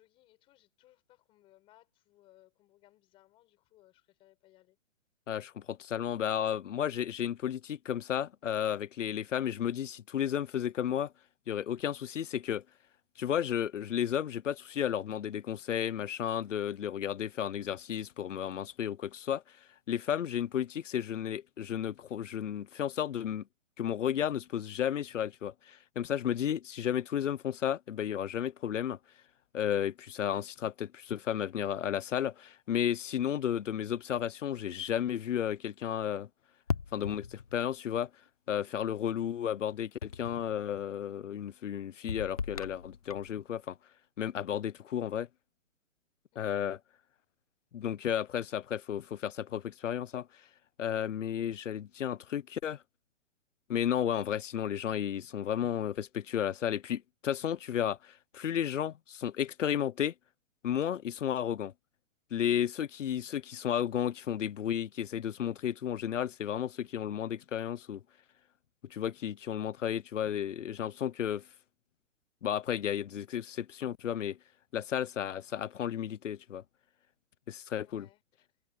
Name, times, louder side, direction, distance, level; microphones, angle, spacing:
voice 1, 0.0-4.8 46.3-46.6 77.8-78.2, left 16 dB, 15° left, 6.1 m, -64 dB
voice 2, 5.3-11.1 11.5-12.6 13.2-19.4 19.9-23.4 23.8-29.0 29.5-36.3 36.9-38.1 38.5-43.8 44.2-45.3 46.4-46.8 47.7-50.3 50.8-52.8 53.7-60.1 60.6-61.7 62.3-68.0 68.9-71.4 72.4-74.4 74.7-76.6 77.5-78.1, left 9 dB, 85° left, 1.0 m, -33 dB
sound 1, 36.7-37.7 40.0-40.6 42.1-43.4, left 5 dB, 35° left, 0.5 m, -38 dB
hypercardioid pair, 180°, 36 cm